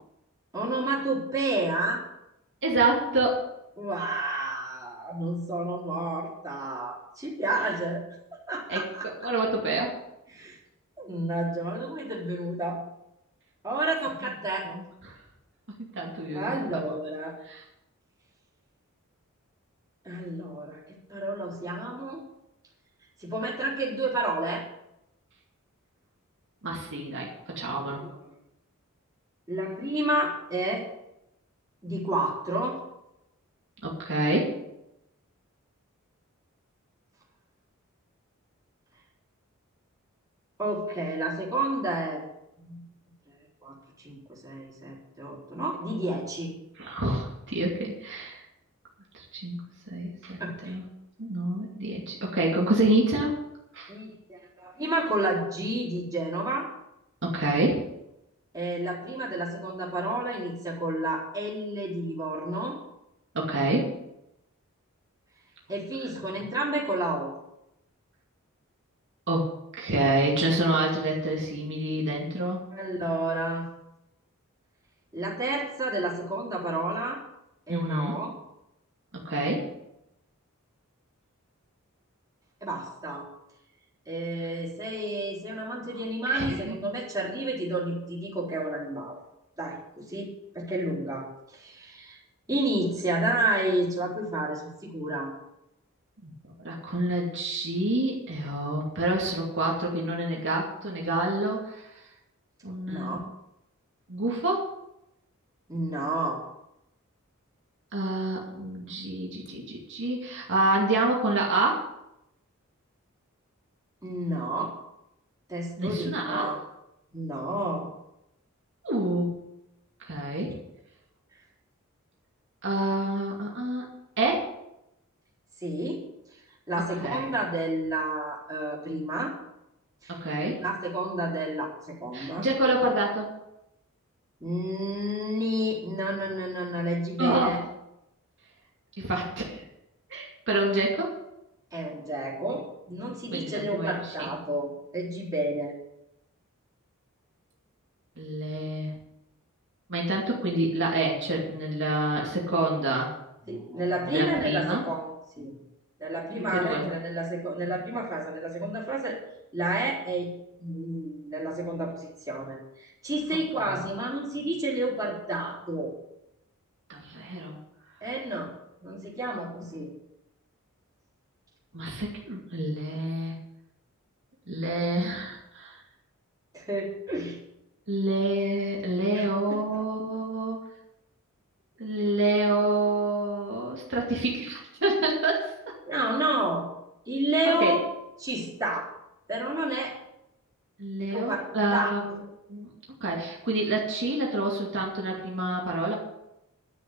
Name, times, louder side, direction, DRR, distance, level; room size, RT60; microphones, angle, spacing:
voice 1, 0.5-2.1 3.8-8.0 8.3-9.1 10.3-10.6 11.0-12.8 13.6-14.7 16.3-17.4 20.0-22.2 23.2-24.6 27.8-28.2 29.5-30.8 31.8-32.8 40.6-42.3 42.6-42.8 43.6-46.5 50.4-50.8 53.9-56.7 58.5-62.8 65.7-67.3 72.7-73.7 75.1-77.2 77.7-78.3 82.6-83.3 84.1-89.2 89.6-92.2 92.5-95.3 102.9-103.2 105.7-106.4 114.0-114.7 115.5-116.6 117.1-117.9 125.6-126.0 126.7-129.3 130.0-130.2 130.5-132.5 134.4-137.6 141.7-145.8 153.5-155.5 156.0-159.2 159.5-160.3 160.6-165.9 168.0-168.5 168.8-169.9 176.5-177.4 179.1-179.6 185.8-186.7 187.1-187.8 188.2-188.9 189.3-190.0 191.0-191.9, right 1 dB, 15° right, -6 dB, 4.0 m, -30 dB
voice 2, 2.6-3.4 8.7-8.8 9.2-9.9 14.6-15.1 16.0-16.8 17.5-17.6 26.6-28.0 33.8-34.5 46.8-48.4 49.1-50.8 51.2-53.4 53.7-53.9 57.2-57.8 63.3-63.9 69.3-72.6 77.7-78.2 79.2-79.7 86.3-86.9 96.2-101.9 102.6-103.2 104.1-104.7 107.9-111.8 115.8-116.6 118.8-119.3 120.0-120.5 122.6-123.9 124.2-124.5 127.0-127.3 130.2-130.6 132.1-133.3 137.2-137.6 139.0-139.6 140.1-141.1 143.3-143.9 144.2-144.3 148.2-148.9 149.9-153.1 154.1-154.8 156.5-156.9 163.6-163.9 166.9-167.6 171.7-173.3 174.5-175.8 177.9-180.6 181.8-185.5 187.4-187.8 190.8-192.2 192.5-192.7 193.0-195.9, right 2 dB, 60° right, -2 dB, 2.5 m, -28 dB
11.5 x 7.0 x 8.4 m, 0.85 s
head